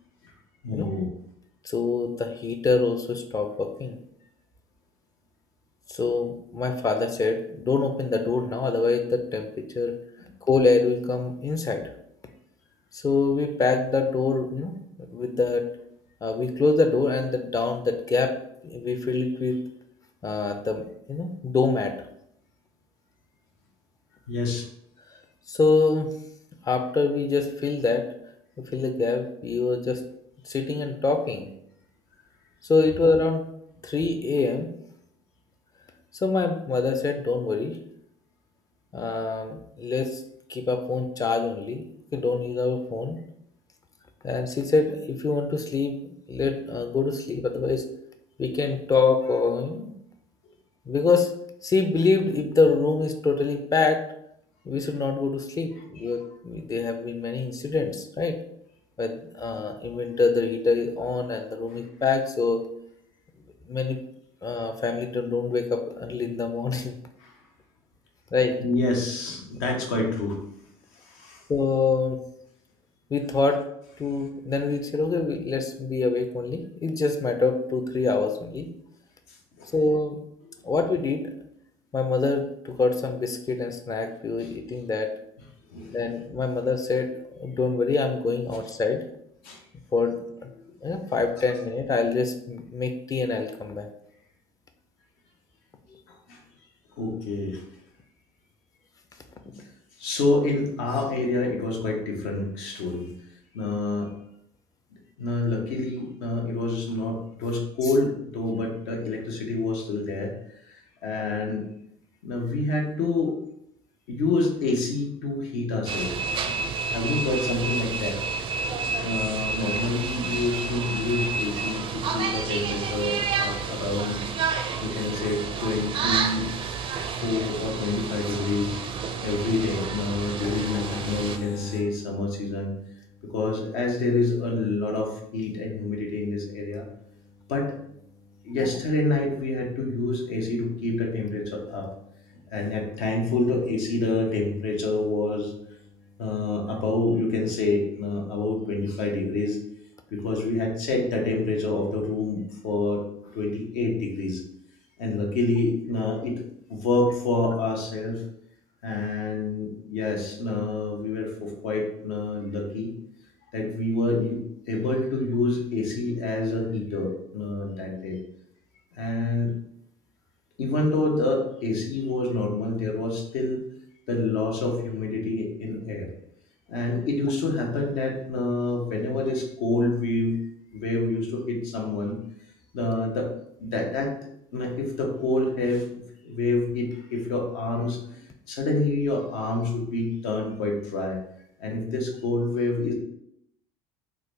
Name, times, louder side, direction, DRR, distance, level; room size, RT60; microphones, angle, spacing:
voice 1, 0.6-1.1 24.3-24.7 61.7-61.8 67.2-67.3 68.6-70.4 71.0-71.4 79.6-79.7 84.4-84.5 85.7-86.0 89.4-89.6 96.1-96.4 97.0-97.6 100.0-103.1 103.5-104.1 105.2-110.3 110.7-111.6 112.2-113.3 114.1-116.1 116.9-118.2 119.0-124.2 124.8-126.5 127.1-128.8 129.2-132.7 133.3-136.8 137.5-137.7 138.4-141.9 142.5-145.5 146.2-149.6 150.1-153.0 153.3-154.4 155.0-156.4 156.7-158.2 158.8-162.9 163.5-168.2 168.9-169.5 170.6-173.6 174.1-176.1 176.7-180.4 180.7-182.2 182.7-183.3 183.6-184.1 184.5-188.2 188.5-191.2 191.6-192.9, left 3 dB, 80° left, 1 dB, 0.8 m, -27 dB
voice 2, 1.6-4.0 5.9-10.0 10.4-11.9 12.9-14.8 15.1-15.7 16.2-18.3 18.6-19.6 20.2-21.9 25.5-26.1 26.6-28.1 28.7-30.0 30.4-31.5 32.6-33.5 33.8-34.7 36.1-37.8 38.9-40.2 40.5-41.8 42.1-43.2 44.2-47.8 48.4-49.9 50.9-51.3 51.6-54.0 54.6-58.4 59.0-62.6 63.6-64.0 64.4-67.0 68.3-68.6 71.5-72.2 73.1-73.6 74.0-78.7 79.7-80.2 80.6-81.3 81.9-85.1 85.9-87.1 87.4-89.0 89.9-90.5 90.8-93.9 95.9-96.0 99.5-99.6 116.6-116.7 118.7-118.9 138.6-138.7, left 4 dB, 25° left, 7 dB, 0.5 m, -25 dB
sound 1, 115.9-131.4, right 5 dB, 40° right, 0.4 m, -30 dB
Faulty Fluorescent Light Starter & Hum, 130.3-147.6, left 4 dB, 50° left, 1.0 m, -44 dB
3.7 x 2.1 x 3.2 m, 0.74 s
supercardioid pair, 85°, 13 cm